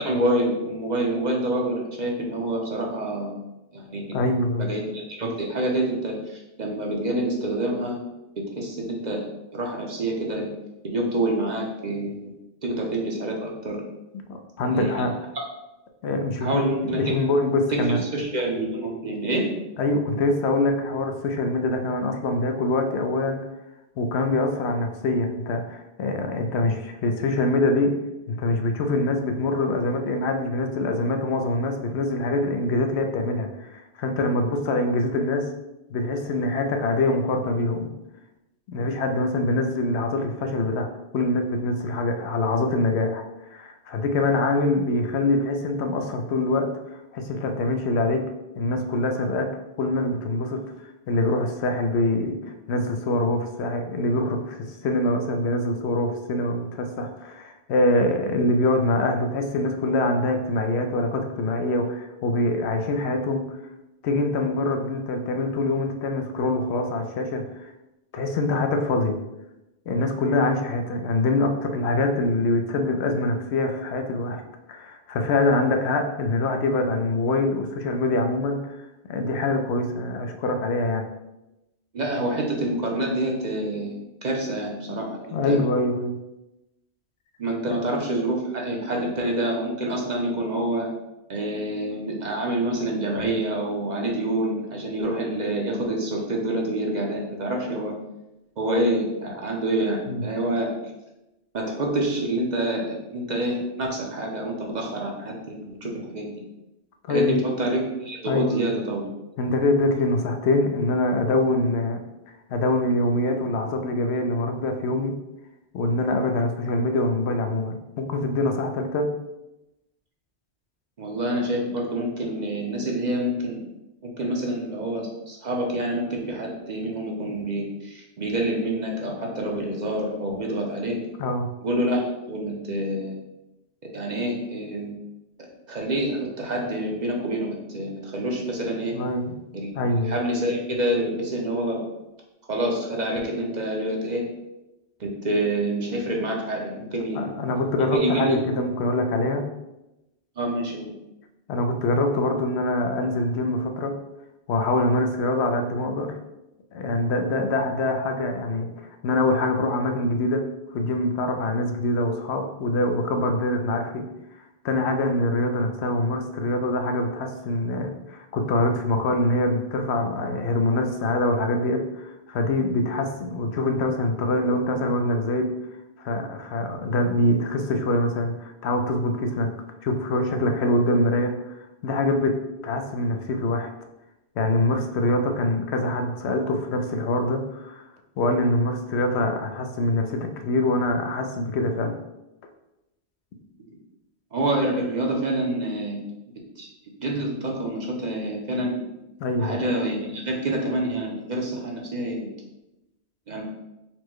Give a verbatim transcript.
الموبايل الموبايل الموبايل ده برضه أنا شايف إن هو بصراحة يعني أيوه. بقى إدمان دلوقتي. الحاجة ديت أنت لما بتجانب استخدامها بتحس إن أنت راحة نفسية كده، اليوم طول معاك، إيه، تقدر تنجز حاجات أكتر. عندك إيه، حق. آه، مش حاول مش إنك الموبايل بس تقفل كمان. السوشيال يوم يعني إيه. أيوه، كنت لسه هقول لك حوار السوشيال ميديا ده كمان أصلا بياكل وقتي أولا، وكمان بيأثر على النفسية. انت اه، انت مش في السوشيال ميديا دي، انت مش بتشوف الناس بتمر بأزمات ايه؟ محدش بينزل أزمات، ومعظم الناس بتنزل الحاجات الإنجازات اللي هي بتعملها. فانت لما تبص على إنجازات الناس بتحس إن حياتك عادية مقارنة بيهم. مفيش حد مثلا بينزل لحظات الفشل بتاعته، كل الناس بتنزل حاجة على لحظات النجاح. فدي كمان عامل بيخلي تحس انت مقصر طول الوقت، تحس انت بتعملش اللي عليك، الناس كلها سابقاك، كل الناس بتنبسط. اللي بيروح الساحل بينزل صور وهو في الساحل، اللي بيخرج في السينما مثلا بينزل صور وهو في السينما بيتفسح، آه، اللي بيقعد مع أهله. تحس الناس كلها عندها اجتماعيات وعلاقات اجتماعية وعايشين حياتهم. تيجي انت مجرد اللي انت بتعمله طول اليوم، انت بتعمل سكرول وخلاص على الشاشة، تحس انت حياتك فاضية. الناس كلها عايشة حياتها، يعني دي من أكتر الحاجات اللي بتسبب أزمة نفسية في حياة الواحد. ففعلا عندك حق إن الواحد يبعد عن الموبايل والسوشيال ميديا عموما. دي حاجة كويسة أشكرك عليها يعني. لا، هو حتة المقارنات ديت آه، كارثة يعني بصراحة. يعني أنت أيوه أيوه. ما انت ما تعرفش ظروف ح- الحد التاني ده، ممكن اصلا يكون هو آه، عامل مثلا جمعية او عليه ديون عشان يروح ال- ياخد الصورتين دولت ويرجع. لا، ما تعرفش هو هو ايه عنده ايه يعني. مم. فهو ما تحطش اللي انت ان انت ايه ناقصك حاجة او انت متأخر عن حد لما تشوف الحاجات دي. الحاجات دي طيب. بتحط عليك ضغوط أيوه. زيادة طبعا. أنت كده اديت لي نصيحتين، إن أنا أدون أدون اليوميات واللحظات الإيجابية اللي مريت بيها في يومي، وإن أنا أبعد عن السوشيال ميديا والموبايل عموما. ممكن تديني نصيحة تالتة؟ والله انا شايف برضو ممكن الناس اللي هي ممكن ممكن مثلا لو هو اصحابك، يعني ممكن في حد منهم يكون بي بيقلل منك او حتى لو بالهزار او بيضغط عليك، أه. قول له لا على طول. ما ت- يعني ايه إيه، خليه يحط حد بينك وبينه. ما ت- ما تخلوش مثلا ايه أيوه أيوه. الحبل سايب كده، بحيث ان هو خلاص خد عليك ان انت دلوقتي ايه بت مش هيفرق معاك حاجه. ممكن ي- أنا كنت يجي جربت حاجة يجي كده، ممكن أقول لك عليها. اه ماشي قول. انا كنت جربت برضو ان انا انزل جيم فتره، واحاول امارس رياضه على قد ما اقدر. يعني ده ده ده ده حاجه يعني، ان انا اول حاجه بروح اماكن جديده في الجيم، بتعرف على ناس جديده واصحاب، وده بكبر دايره معارفي. تاني حاجه ان الرياضه نفسها وممارسه الرياضه ده حاجه بتحسن. كنت قريت في مقال ان هي بترفع هرمونات السعاده والحاجات ديت. فدي بتحسن، وتشوف انت مثلا تغير لو انت مثلا وزنك زايد، ف... فده بتخس شويه مثلا، تحاول تظبط جسمك، تشوف شكلك حلو قدام المرايه. دي حاجات بتحسن من نفسية الواحد. يعني ممارسة الرياضة، كان كذا حد سألته في نفس الحوار ده، وقال لي إن ممارسة الرياضة هتحسن من نفسيتك كتير، وأنا حاسس بكده فعلا. هو الر- الرياضه فعلا آه، بت- بتجدد الطاقه والنشاط آه، فعلا أيوه. حاجه يعني. غير كده كمان يعني، غير الصحه النفسيه هي بت يعني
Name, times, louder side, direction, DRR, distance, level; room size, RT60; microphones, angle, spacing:
voice 1, 0.0-3.4 3.7-4.2 4.6-8.0 8.6-9.2 9.5-10.5 10.8-12.3 12.6-13.8 14.7-15.0 15.3-15.4 16.4-17.2 17.7-19.5 81.9-83.9 84.2-85.6 87.4-90.9 91.3-97.9 98.6-100.7 101.5-106.3 107.1-109.1 121.0-123.6 124.0-131.0 131.6-133.2 133.9-134.9 135.4-139.0 139.5-139.7 140.1-141.8 142.5-144.2 145.0-147.2 147.9-148.4 150.4-150.9 194.3-196.0 196.6-196.7 197.0-198.8 199.4-202.3 203.3-203.4, right 1 dB, 45° right, 0 dB, 0.8 m, -27 dB
voice 2, 4.1-4.7 14.1-15.1 16.0-18.0 19.8-23.4 24.0-27.9 28.3-35.5 35.9-37.9 38.7-40.9 41.1-48.2 48.6-49.5 49.8-50.6 51.1-52.4 52.7-63.4 64.0-67.7 68.1-69.2 69.9-74.4 74.7-78.8 79.1-81.1 85.3-86.2 100.1-100.2 107.1-107.4 108.3-108.7 109.4-112.0 112.5-115.1 115.7-119.1 131.2-131.5 138.9-139.3 139.8-140.1 147.1-149.4 151.5-153.9 154.5-156.1 156.7-160.4 160.7-164.1 164.6-175.5 176.0-179.5 179.8-182.4 182.6-183.7 184.4-187.8 188.2-192.0 199.2-199.6, left 2 dB, 85° left, 5 dB, 0.9 m, -24 dB
4.3 x 2.1 x 4.5 m, 0.94 s
omnidirectional pair, 1.1 m